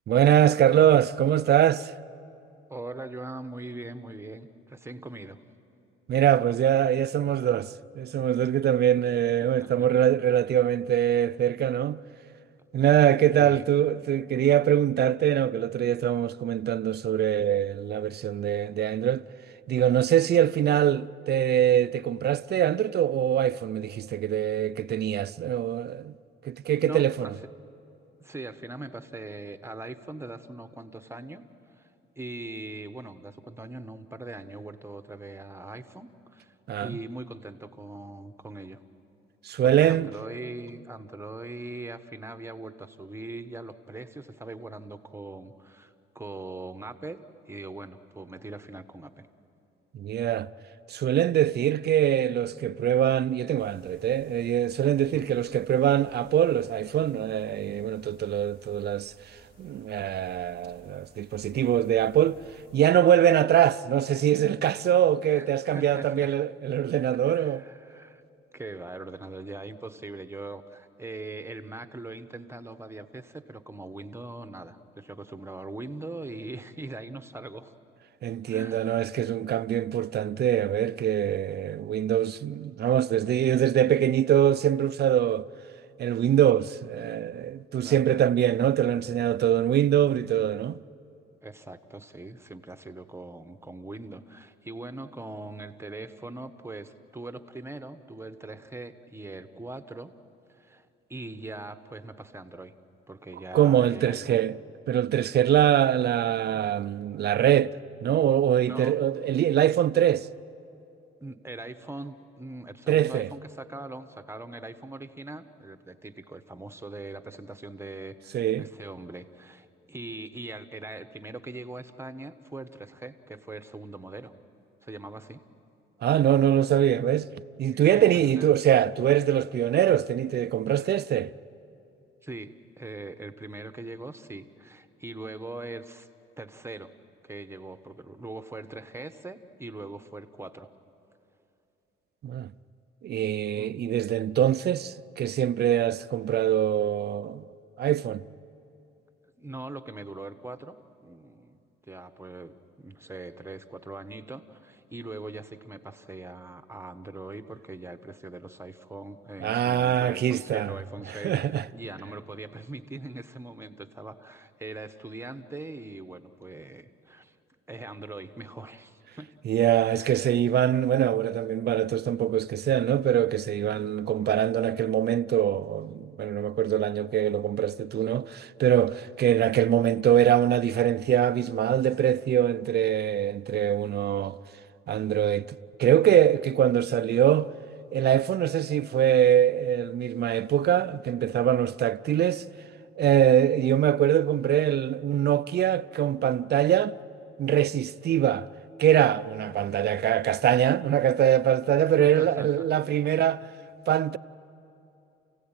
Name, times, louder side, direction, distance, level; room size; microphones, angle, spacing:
voice 1, 0.1-1.9 6.1-12.0 12.7-19.2 19.7-26.2 26.4-27.3 36.7-37.0 39.4-40.1 49.9-50.5 50.9-62.4 62.7-67.6 78.2-85.4 86.0-90.8 103.5-104.5 104.9-110.3 112.9-113.3 118.3-118.7 126.0-127.3 127.6-131.3 142.2-142.5 143.0-147.5 147.8-148.2 159.4-160.7 161.2-161.6 169.4-184.4 184.9-187.5 187.9-192.4 193.0-197.0 197.4-198.5 198.8-203.5 203.9-204.2, right 11 dB, 55° right, 0.5 m, -23 dB
voice 2, 2.7-5.4 9.6-9.9 13.4-13.7 26.8-27.3 28.2-31.4 31.7-31.9 32.2-36.5 36.8-38.8 39.6-47.2 47.5-49.3 55.1-55.4 65.3-66.3 67.2-68.2 68.5-77.7 78.5-79.0 87.8-88.2 91.4-100.1 100.5-102.7 103.1-104.5 108.6-109.0 111.2-124.3 124.8-125.4 127.7-128.0 128.3-128.4 130.7-131.0 132.2-136.1 136.4-136.9 137.2-140.7 143.5-143.7 149.4-150.7 151.0-151.6 151.9-167.3 167.7-169.3 169.8-170.3 174.1-174.3 179.3-179.5 202.0-202.7, right 2 dB, 15° right, 1.2 m, -41 dB
sound 1, 53.6-62.8, equal, 55° left, 4.1 m, -58 dB
29.0 x 16.5 x 9.0 m
cardioid pair, 90°, 20 cm